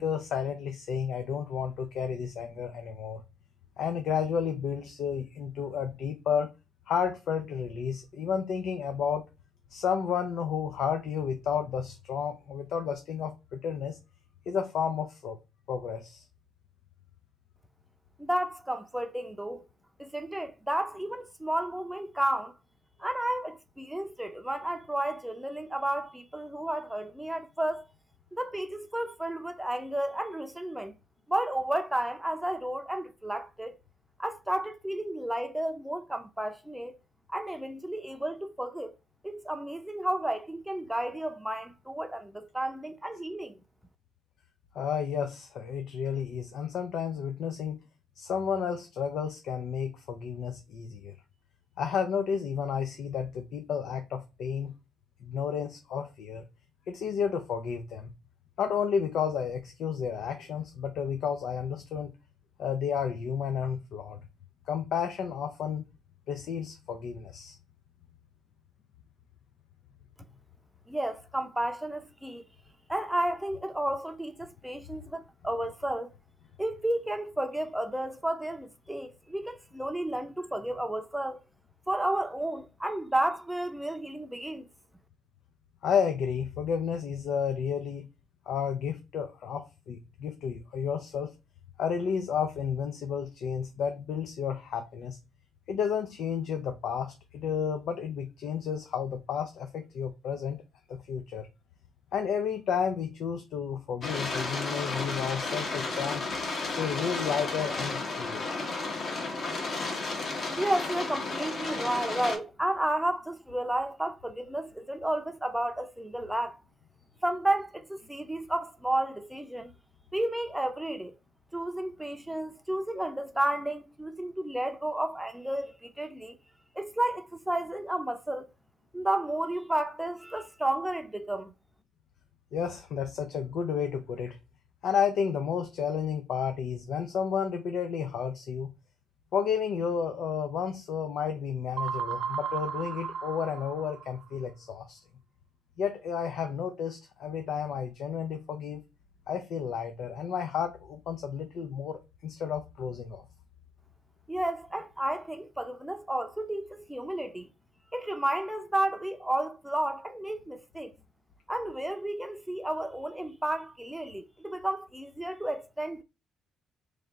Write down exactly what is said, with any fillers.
uh, silently saying, I don't want to carry this anger anymore, and gradually builds uh, into a deeper, heartfelt release. Even thinking about someone who hurt you without the strong, without the sting of bitterness, is a form of pro- progress. That's comforting though, isn't it? That's even small movement count. And I have experienced it when I tried journaling about people who had hurt me at first. The pages were filled with anger and resentment. But over time, as I wrote and reflected, I started feeling lighter, more compassionate, and eventually able to forgive. It's amazing how writing can guide your mind toward understanding and healing. Ah, yes, it really is. And sometimes witnessing someone else's struggles can make forgiveness easier. I have noticed even I see that the people act of pain, ignorance, or fear, it's easier to forgive them. Not only because I excuse their actions, but uh, because I understand uh, they are human and flawed. Compassion often precedes forgiveness. Yes, compassion is key, and I think it also teaches patience with ourselves. If we can forgive others for their mistakes, we can slowly learn to forgive ourselves for our own, and that's where real healing begins. I agree. Forgiveness is a really a gift of gift to yourself, a release of invincible chains that builds your happiness. It doesn't change the past, it uh, but it be- changes how the past affects your present and the future. And every time we choose to forgive, we give ourselves a chance to live lighter and freer. Yes, you're completely ri- right. And I have just realized that forgiveness isn't always about a single act. Sometimes it's a series of small decisions we make every day. Choosing patience, choosing understanding, choosing to let go of anger repeatedly. It's like exercising a muscle. The more you practice, the stronger it becomes. Yes, that's such a good way to put it. And I think the most challenging part is when someone repeatedly hurts you. Forgiving you uh, once uh, might be manageable, but uh, doing it over and over can feel exhausting. Yet I have noticed every time I genuinely forgive, I feel lighter and my heart opens a little more instead of closing off. Yes, and I think forgiveness also teaches humility. It reminds us that we all flawed and make mistakes, and where we can see our own impact clearly, it becomes easier to extend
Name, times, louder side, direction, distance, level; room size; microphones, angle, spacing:
voice 1, 0.0-3.2 3.8-6.5 6.9-9.2 9.7-14.0 14.5-15.4 15.7-16.2 44.7-47.8 48.2-51.1 51.8-54.7 55.2-56.4 56.9-58.1 58.6-62.1 62.6-64.2 64.7-65.8 66.3-67.6 85.8-88.1 88.5-91.3 91.8-95.2 95.7-100.6 100.9-101.5 102.1-106.3 106.8-108.5 132.5-134.4 134.8-138.7 139.3-145.0 145.8-148.8 149.3-153.2, left 7 dB, 75° left, 0.5 m, -32 dB
voice 2, 18.2-19.6 20.0-22.5 23.0-27.8 28.3-31.0 31.3-33.8 34.2-36.9 37.3-39.0 39.2-43.6 70.9-72.4 72.9-76.1 76.6-81.4 81.9-84.6 110.6-116.6 117.2-119.7 120.1-121.1 121.5-126.4 126.8-128.5 128.9-131.5 154.3-157.5 157.9-160.9 161.5-166.0, right 1 dB, 5° right, 0.6 m, -32 dB
sound 1, 104.0-112.4, left 3 dB, 50° left, 1.1 m, -33 dB
sound 2, 141.8-144.4, right 7 dB, 60° right, 0.3 m, -34 dB
3.2 x 2.4 x 3.9 m
cardioid pair, 90°, 0 cm